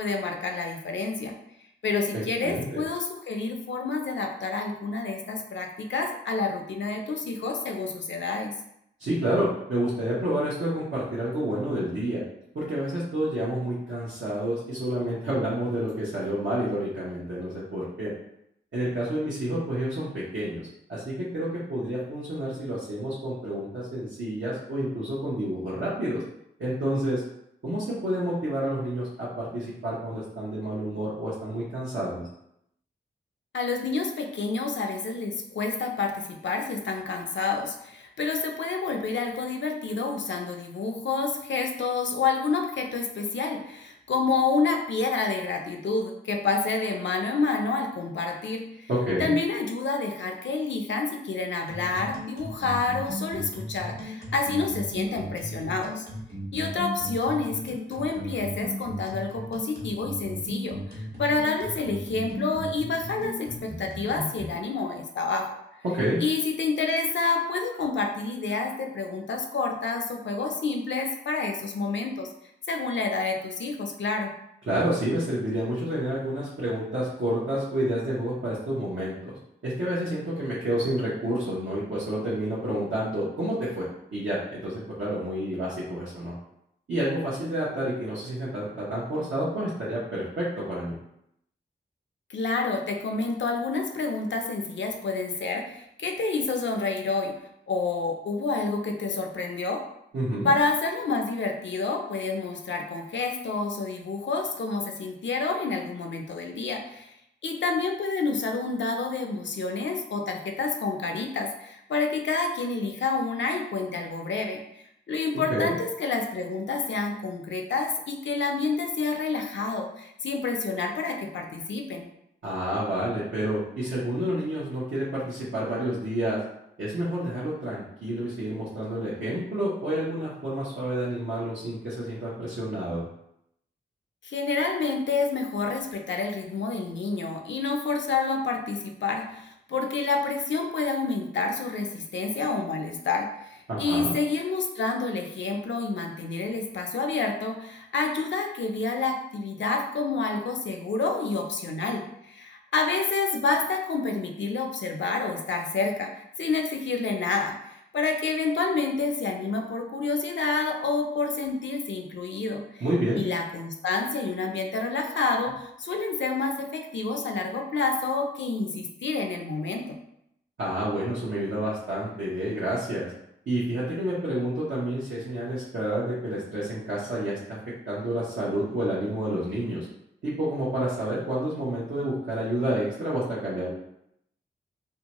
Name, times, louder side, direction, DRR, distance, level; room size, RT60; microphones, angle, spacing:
voice 1, 0.0-1.3 1.8-8.5 33.5-48.9 49.2-56.1 56.5-65.5 66.2-72.3 72.7-74.3 92.3-97.4 97.7-99.8 100.4-107.1 107.4-114.6 115.1-122.1 134.2-162.8 163.2-170.0, left 4 dB, 75° left, 3 dB, 0.5 m, -28 dB
voice 2, 2.4-2.8 9.0-12.2 12.5-18.1 18.7-26.2 26.6-27.2 27.6-32.2 48.9-49.4 65.8-66.2 74.7-79.4 79.6-83.8 84.1-86.3 86.9-91.0 100.1-100.5 115.5-115.8 122.4-126.4 126.8-133.0 143.7-144.1 162.8-163.2 170.6-173.1 173.5-177.6 177.9-179.9 180.2-183.7, right 1 dB, 80° right, -9 dB, 0.8 m, -29 dB
sound 1, 51.7-64.5, equal, 50° right, 1.1 m, -36 dB
2.7 x 2.2 x 2.9 m, 0.76 s
cardioid pair, 45°, 20 cm